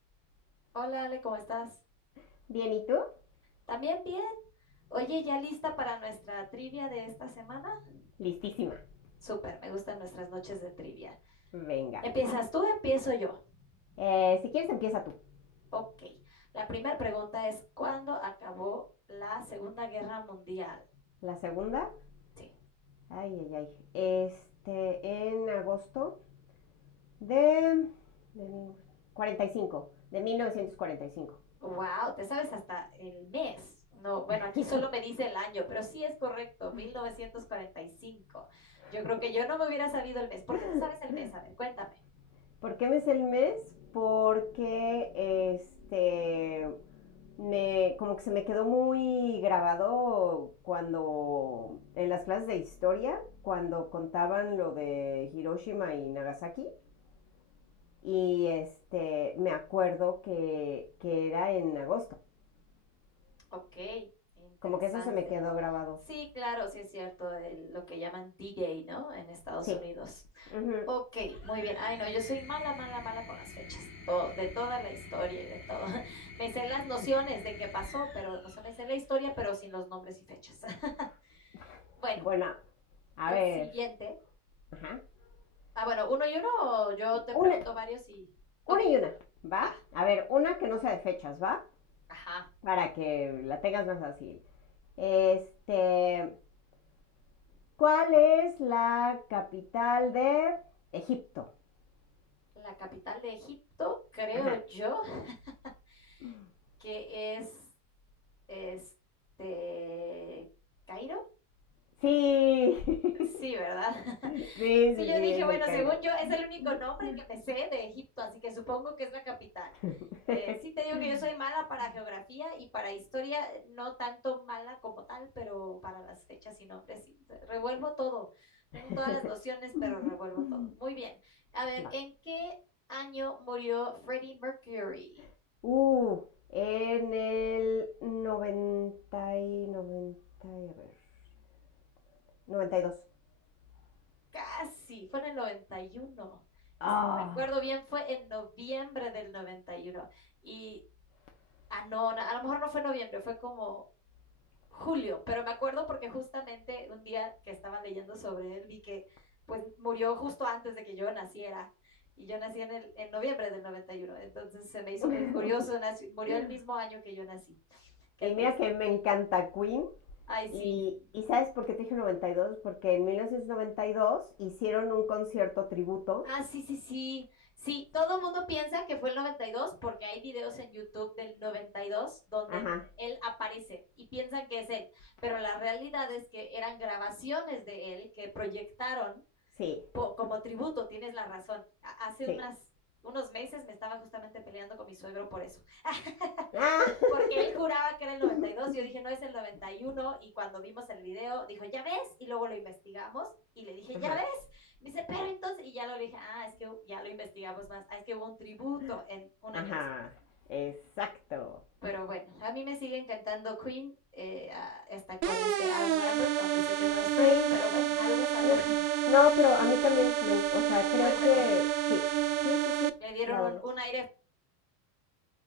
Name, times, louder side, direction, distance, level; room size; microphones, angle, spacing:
voice 1, 0.7-1.7 3.7-4.4 4.9-8.1 9.2-11.1 12.0-13.4 15.7-18.8 19.1-20.8 22.4-22.5 31.6-41.9 63.7-64.1 64.4-65.4 66.1-70.6 70.9-81.5 82.0-82.2 83.3-84.2 85.7-88.3 89.6-89.8 92.1-92.4 102.6-102.7 103.0-105.3 105.9-106.3 106.8-107.6 108.5-108.8 109.4-110.4 110.9-111.2 113.4-119.7 120.3-126.1 126.6-127.0 127.3-128.2 128.7-132.5 132.9-135.2 144.3-146.4 147.4-150.8 151.7-153.8 154.7-159.0 159.5-161.7 162.2-167.4 167.7-167.9 168.2-168.5 170.3-170.8 176.2-182.6 183.0-183.8 184.1-189.2 189.9-192.5 193.0-196.3 196.5-196.7 197.1-203.3 203.6-209.8 211.8-218.7 220.9-221.4 223.0-224.1, left 2 dB, 10° left, 1.1 m, -37 dB
voice 2, 2.5-3.1 8.2-8.8 11.5-12.0 14.0-15.1 21.2-21.9 23.1-23.7 23.9-24.4 24.7-26.1 27.2-27.9 28.3-28.7 29.2-29.8 30.1-31.3 34.3-34.7 36.7-36.9 38.8-38.9 40.5-41.3 42.6-43.7 43.9-45.6 45.9-46.8 47.4-56.7 58.0-62.1 64.6-66.0 69.7-69.8 70.5-70.9 81.5-81.8 82.2-82.5 83.2-83.7 84.7-85.0 87.3-87.6 88.7-89.1 89.4-91.6 92.6-94.4 95.0-96.3 97.8-100.6 100.9-101.5 104.3-104.5 106.2-106.5 112.0-113.4 114.2-115.9 116.3-116.4 116.6-116.8 117.0-117.1 119.8-120.0 120.3-120.6 120.9-121.1 128.7-129.2 129.7-130.7 135.6-136.2 136.5-140.2 140.4-140.9 142.5-142.9 146.8-147.4 165.0-165.5 166.3-166.5 168.2-169.9 170.5-176.3 182.5-182.8 189.6-189.8 192.3-192.4 196.5-197.5 198.2-198.8 203.9-204.2 208.8-209.0 209.5-210.1 210.5-211.6 217.2-217.5 218.4-218.6 219.1-222.1 222.4-222.9 223.3-223.5, left 8 dB, 50° left, 0.5 m, -30 dB
sound 1, 71.2-79.6 80.8-81.4, left 3 dB, 35° left, 0.9 m, -48 dB
sound 2, 215.2-222.9, right 13 dB, 70° right, 0.5 m, -29 dB
4.3 x 2.0 x 2.2 m
supercardioid pair, 140°, 49 cm